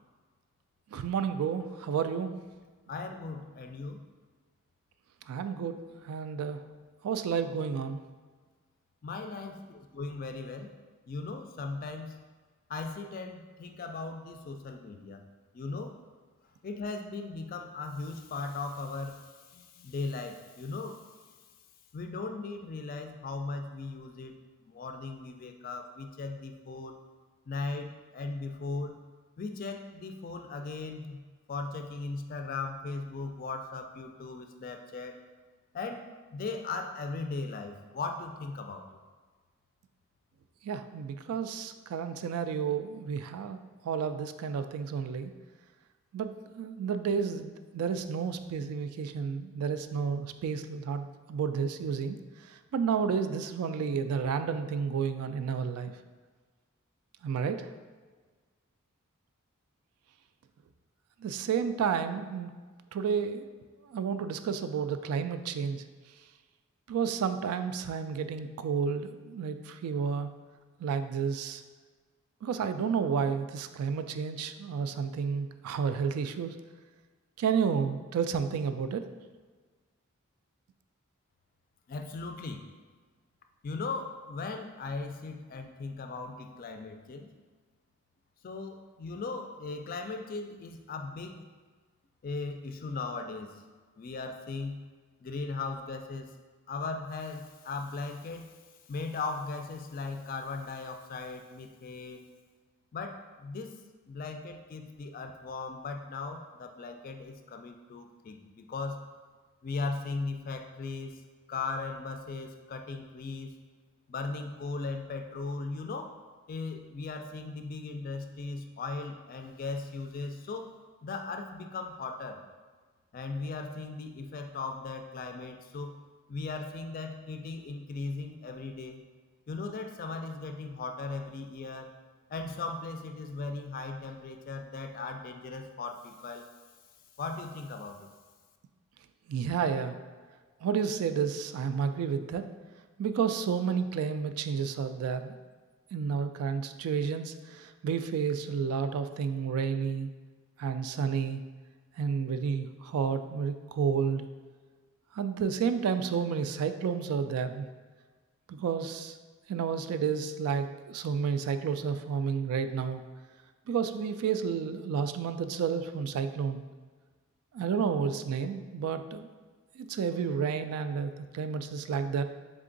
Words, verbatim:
Good morning, bro. How are you? I am good, and you? I'm good. And uh, how's life going on? My life is going very well. You know, sometimes I sit and think about the social media. You know, it has been become a huge part of our day life. You know, we don't need realize how much we use it. Morning we wake up, we check the phone, night and before we check the phone again for checking Instagram, Facebook, WhatsApp, YouTube, Snapchat, and they are everyday life. What do you think about it? Yeah, because current scenario we have all of this kind of things only. But uh, the days there is no specification, there is no space thought about this using. But nowadays this is only the random thing going on in our life. Am I right? At the same time, today I want to discuss about the climate change because sometimes I'm getting cold, like fever, like this. Because I don't know why this climate change or something, our health issues. Can you tell something about it? Absolutely. You know, when I sit and think about the climate change, so, you know, eh, climate change is a big eh, issue nowadays. We are seeing greenhouse gases. Our has a blanket made of gases like carbon dioxide, methane. But this blanket keeps the earth warm. But now the blanket is coming too thick because we are seeing the factories, car and buses cutting trees, burning coal and petrol. You know, eh, we are seeing the big industries, oil and gas uses. So the earth become hotter, and we are seeing the effect of that climate. So we are seeing that heating increasing every day. You know that summer is getting hotter every year, and some place it is very high temperature that are dangerous for people. What do you think about it? Yeah, yeah. What you said is I am agree with that because so many climate changes are there in our current situations. We face a lot of things rainy and sunny and very hot, very cold. At the same time, so many cyclones are there because in our state is like so many cyclones are forming right now because we faced l- last month itself one cyclone. I don't know its name, but it's heavy rain and uh, the climate is like that.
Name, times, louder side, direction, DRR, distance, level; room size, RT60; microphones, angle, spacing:
voice 1, 0.9-2.3 5.3-5.8 6.0-6.6 7.0-8.0 40.6-43.6 43.8-45.3 46.1-52.2 52.5-55.9 57.2-57.7 61.2-62.5 62.9-63.5 63.9-65.8 66.9-70.3 70.8-71.6 72.4-76.6 77.4-79.0 139.3-140.0 140.6-142.5 143.0-145.3 145.9-150.1 150.6-151.4 152.0-154.3 155.1-157.6 158.5-159.2 159.5-163.0 163.7-166.6 167.5-169.3 169.8-172.2, right 6 dB, 85° right, 13 dB, 0.3 m, -31 dB
voice 2, 2.9-4.0 9.0-10.7 11.1-12.2 12.7-15.2 15.5-16.0 16.6-21.0 21.9-24.4 24.6-26.9 27.5-29.0 29.4-31.2 31.5-35.2 35.7-38.9 81.9-82.7 83.6-87.3 88.4-91.5 92.2-93.6 94.0-94.8 95.2-96.3 96.7-98.5 98.9-102.2 102.9-103.8 104.1-109.0 109.6-111.2 111.5-113.5 114.1-116.1 116.5-120.7 121.0-122.4 123.1-126.0 126.3-129.0 129.5-131.9 132.3-136.5 137.2-138.0, left 3 dB, 40° left, 6 dB, 0.3 m, -38 dB
3.7 x 3.4 x 3.8 m, 1.4 s
head